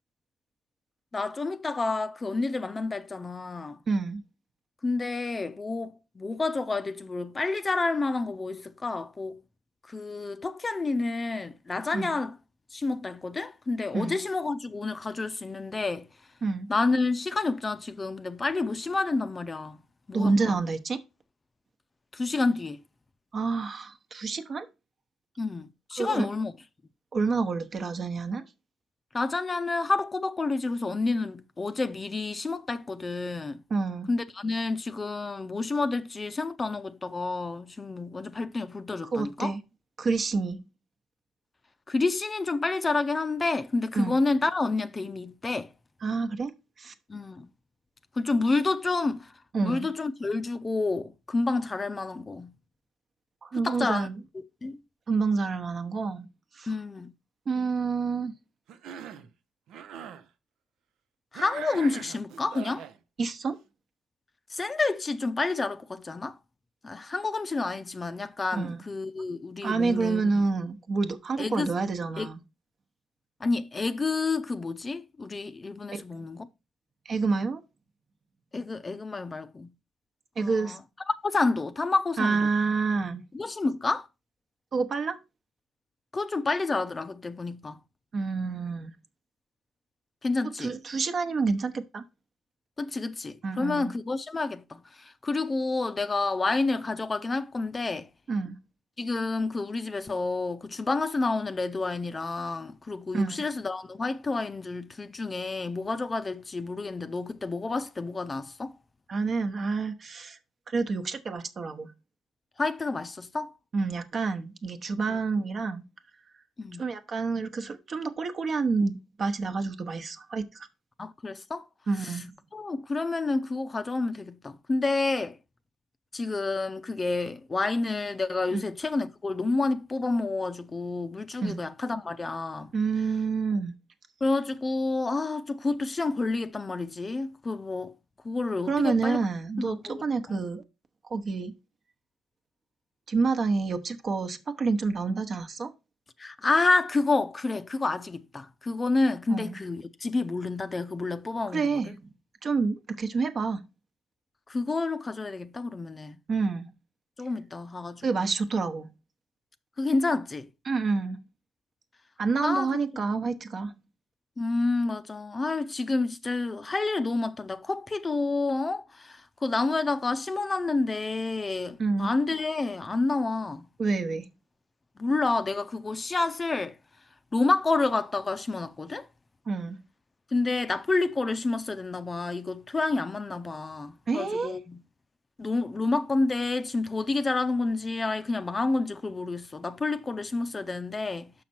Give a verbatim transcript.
나 좀 이따가 그 언니들 만난다 했잖아. 응. 근데 뭐, 뭐 가져가야 될지 모르겠어. 빨리 자랄 만한 거 뭐 있을까? 뭐, 그 터키 언니는 응. 라자냐 심었다 했거든? 근데 어제 응. 심어가지고 오늘 가져올 수 있는데 응. 나는 시간이 없잖아, 지금. 근데 빨리 뭐 심어야 된단 말이야. 너 뭐 언제 할까? 나간다 했지? 두 시간 뒤에. 아, 두 시간? 응. 시간이 그러면 얼마 없어. 얼마나 걸렸대, 라자냐는? 라자냐는 하루 꼬박 걸리지. 그래서 언니는 어제 미리 심었다 했거든. 응. 근데 나는 지금 뭐 심어야 될지 생각도 안 하고 있다가 지금 완전 발등에 불 그거 떠졌다니까? 어때? 그리시니. 그리씨는 좀 빨리 자라긴 한데, 근데 응. 그거는 다른 언니한테 이미 있대. 아, 그래? 음. 그 좀 물도 좀, 응. 물도 좀 덜 주고, 금방 자랄 만한 거. 후딱 그거 자라는 좀 거 있지? 금방 자랄 만한 거? 음. 음, 한국 음식 심을까, 그냥? 있어? 샌드위치 좀 빨리 자랄 것 같지 않아? 아, 한국 음식은 아니지만 약간 응. 그, 우리 안에 먹는 그러면은 물, 넣- 한국 거를 에그, 넣어야 에, 되잖아. 아니, 에그 그 뭐지? 우리 에, 일본에서 먹는 거? 에그 마요? 에그, 에그말 말고. 에그, 스- 아, 타마고산도, 타마고산도. 아, 이거 심을까? 그거 빨라? 그거 좀 빨리 자라더라, 그때 보니까. 음, 뭐 두, 괜찮지? 두 시간이면 괜찮겠다. 그치, 그치. 응, 그러면 응, 그거 심어야겠다. 그리고 내가 와인을 가져가긴 할 건데, 응, 지금 그 우리 집에서 그 주방에서 나오는 레드 와인이랑, 그리고 응. 욕실에서 나오는 화이트 와인들 둘 중에 뭐 가져가야 될지 모르겠는데, 너 그때 먹어봤을 때 뭐가 나왔어? 나는, 아, 그래도 욕실 게 맛있더라고. 화이트가 맛있었어? 음, 약간 이게 응. 주방이랑 응. 좀 약간 이렇게 좀 더 꼬리꼬리한 맛이 나가지고 더 맛있어, 화이트가. 아, 그랬어? 응, 응, 어, 그러면은 그거 가져가면 되겠다. 근데 지금 그게 와인을 내가 응, 요새 최근에 그걸 너무 많이 뽑아 먹어가지고 응. 물줄기가 약하단 말이야. 음, 그래가지고 아, 좀 그것도 시간 걸리겠단 말이지. 그 뭐 그거를 어떻게 빨리 그러면은 너 저번에 모르겠다. 그 거기 뒷마당에 옆집 거 스파클링 좀 나온다지 않았어? 아, 그거 그래. 그거 아직 있다. 그거는 어, 근데 그 옆집이 모른다. 내가 그 몰래 뽑아 먹는 그래. 거를. 좀 이렇게 좀 해봐. 그걸로 가져야 되겠다 그러면은 응, 조금 이따가 그게 가가지고. 맛이 좋더라고. 그거 괜찮았지? 응, 응. 안 나온다고 나 하니까 화이트가. 음, 맞아. 아유, 지금 진짜 할 일이 너무 많다. 나 커피도, 어? 그 나무에다가 심어놨는데, 응. 안 돼. 안 나와. 왜, 왜? 몰라. 내가 그거 씨앗을 로마 거를 갖다가 심어놨거든? 응. 근데 나폴리 거를 심었어야 됐나 봐. 이거 토양이 안 맞나 봐. 그래가지고, 에? 로, 로마 건데 지금 더디게 자라는 건지, 아예 그냥 망한 건지 그걸 모르겠어. 나폴리 거를 심었어야 되는데,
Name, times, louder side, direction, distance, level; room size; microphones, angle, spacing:
voice 1, 1.1-3.8 4.8-9.4 9.9-12.3 12.7-16.1 16.7-19.8 20.1-20.5 22.1-22.8 25.4-26.5 29.1-33.6 34.1-39.5 41.9-45.7 47.1-47.5 48.2-49.3 49.6-52.5 53.5-54.1 54.3-54.8 56.7-57.1 61.3-62.9 64.5-66.4 66.8-70.4 71.4-71.7 72.2-72.3 73.4-76.5 78.5-79.7 80.4-80.8 81.1-82.5 83.3-84.1 86.1-87.8 90.2-90.7 92.8-98.1 99.0-108.7 112.6-113.5 115.1-115.2 116.6-116.8 121.0-121.7 122.0-122.2 122.5-125.4 126.1-132.7 134.2-137.9 138.2-139.2 139.6-140.4 146.2-151.9 154.5-156.2 157.2-158.3 159.8-160.5 162.4-162.7 164.4-173.7 175.0-176.8 177.3-179.1 180.3-184.8 185.4-191.3, left 3 dB, 30° left, 0.6 m, -29 dB
voice 2, 3.9-4.2 11.9-12.1 13.9-14.2 16.4-16.7 20.1-21.0 23.3-24.7 26.0-26.3 27.1-28.4 33.7-34.1 39.0-39.6 40.0-40.6 43.9-44.1 46.0-46.5 46.8-46.9 49.5-49.9 53.4-54.2 55.1-56.3 56.5-56.7 57.5-58.3 63.2-63.6 68.5-68.8 69.6-72.4 75.9-76.0 77.0-77.6 80.4-80.8 82.2-83.2 84.7-85.2 88.1-88.9 90.6-92.0 93.4-93.9 98.3-98.6 103.1-103.4 109.1-110.4 110.7-111.9 113.7-115.8 116.8-120.7 121.9-122.3 128.5-128.6 131.4-131.6 132.7-133.7 138.7-140.6 141.1-141.5 143.1-145.7 149.3-149.6 151.5-152.0 152.4-153.7 156.3-156.7 158.0-158.9 160.6-161.2 162.2-163.7 171.8-172.1 173.8-174.3 179.5-179.8 184.1-184.5, right 4 dB, 45° right, 1.0 m, -28 dB
Cough, 58.7-59.3 59.7-60.2 61.3-63.0, right 8 dB, 85° right, 0.6 m, -41 dB
6.3 x 5.8 x 4.3 m
cardioid pair, 90°, 0 cm